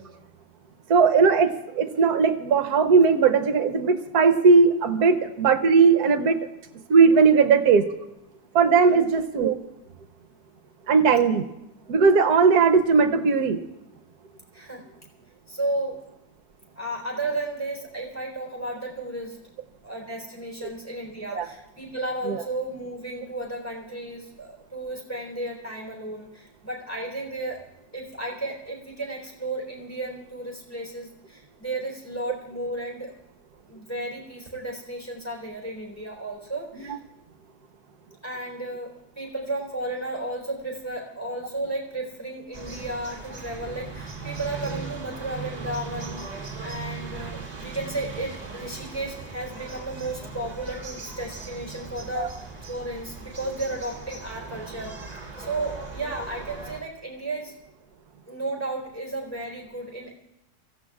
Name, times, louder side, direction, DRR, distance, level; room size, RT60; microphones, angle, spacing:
voice 1, 0.9-6.4 6.9-7.9 8.5-9.5 10.9-11.4 11.9-13.6 21.3-21.4 22.2-22.4 36.8-37.0 52.1-52.3, right 5 dB, 60° right, 6 dB, 1.3 m, -18 dB
voice 2, 15.5-16.0 16.8-19.4 19.8-27.6 27.9-33.1 33.7-37.0 38.2-38.9 39.2-46.3 46.6-57.5 58.3-60.1, right 2 dB, 5° left, 0 dB, 3.8 m, -33 dB
sound 1, 42.5-56.8, right 4 dB, 25° right, 1.3 m, -38 dB
28.5 x 15.5 x 2.4 m, 0.89 s
omnidirectional pair, 2.1 m